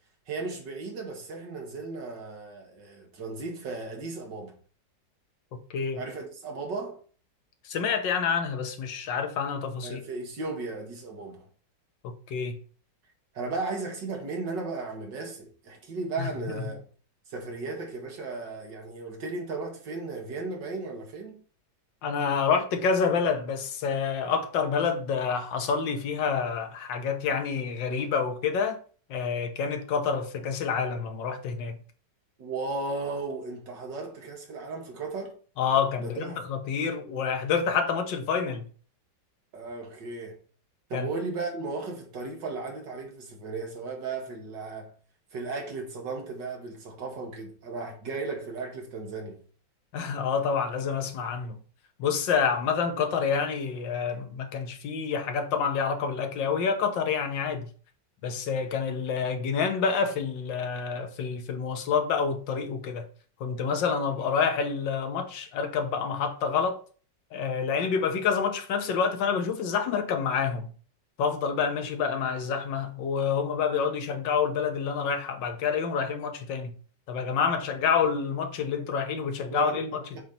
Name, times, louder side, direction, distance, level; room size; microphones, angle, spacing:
voice 1, 0.3-4.6 5.9-7.0 9.8-11.5 13.3-16.9 17.3-21.4 32.4-35.4 36.0-36.4 39.5-40.4 40.9-44.9 45.3-49.4 79.5-80.2, right 3 dB, 70° right, 2.2 m, -35 dB
voice 2, 7.7-10.0 12.0-12.6 16.2-16.3 22.0-28.8 29.1-31.8 35.6-38.6 40.9-41.1 49.9-51.6 52.0-57.7 58.2-63.1 63.4-66.8 67.3-70.7 71.2-76.7 77.1-80.0, left 6 dB, 80° left, 1.6 m, -28 dB
7.2 x 3.0 x 5.2 m
omnidirectional pair, 2.0 m